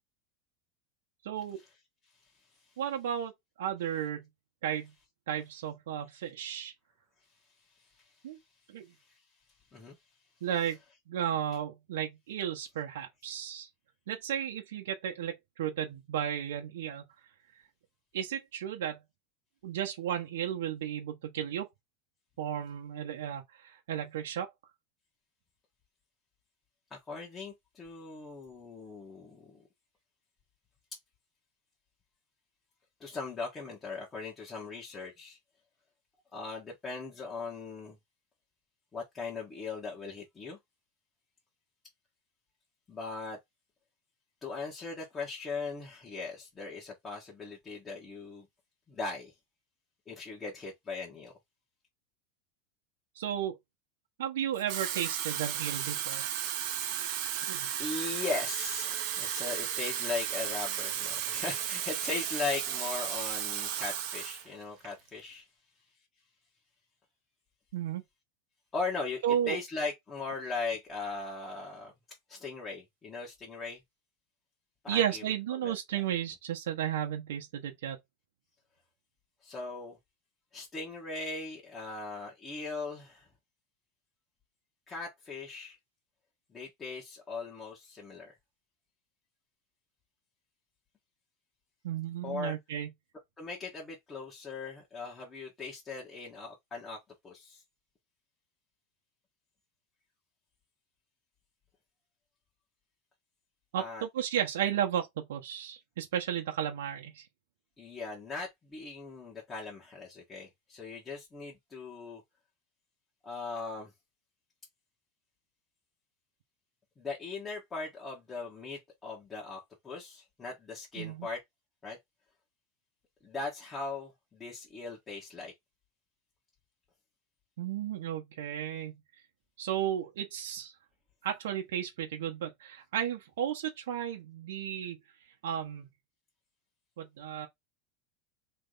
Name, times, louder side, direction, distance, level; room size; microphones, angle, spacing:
voice 1, 1.2-1.6 2.8-3.3 3.6-4.3 4.6-4.9 5.3-6.7 8.2-8.4 8.7-8.9 10.4-10.8 11.1-13.7 14.1-17.0 18.1-19.0 19.6-21.7 22.4-24.5 53.1-53.6 54.2-56.3 57.4-57.7 67.7-68.0 69.2-69.6 74.9-78.0 91.8-92.9 103.7-107.3 120.9-121.3 127.6-128.9 129.6-130.7 131.2-135.0 135.4-135.9 137.0-137.5, right 10 dB, 85° right, 1.1 m, -34 dB
voice 2, 26.9-29.6 33.0-35.4 36.3-38.0 38.9-40.6 42.9-43.4 44.4-48.5 48.9-49.3 50.1-51.3 56.9-65.5 68.7-71.9 72.3-73.8 74.8-75.2 75.6-75.7 79.4-80.0 80.5-83.3 84.9-85.8 86.5-88.3 92.2-92.5 93.4-97.6 103.8-104.0 107.8-112.2 113.2-113.9 117.0-121.4 121.8-122.0 123.2-125.5, left 4 dB, 15° left, 1.6 m, -39 dB
Water tap faucet / Fill (with liquid), 54.5-64.5 64.8-65.1, right 10 dB, 60° right, 1.0 m, -34 dB
3.3 x 3.3 x 4.0 m
supercardioid pair, 140°, 0 cm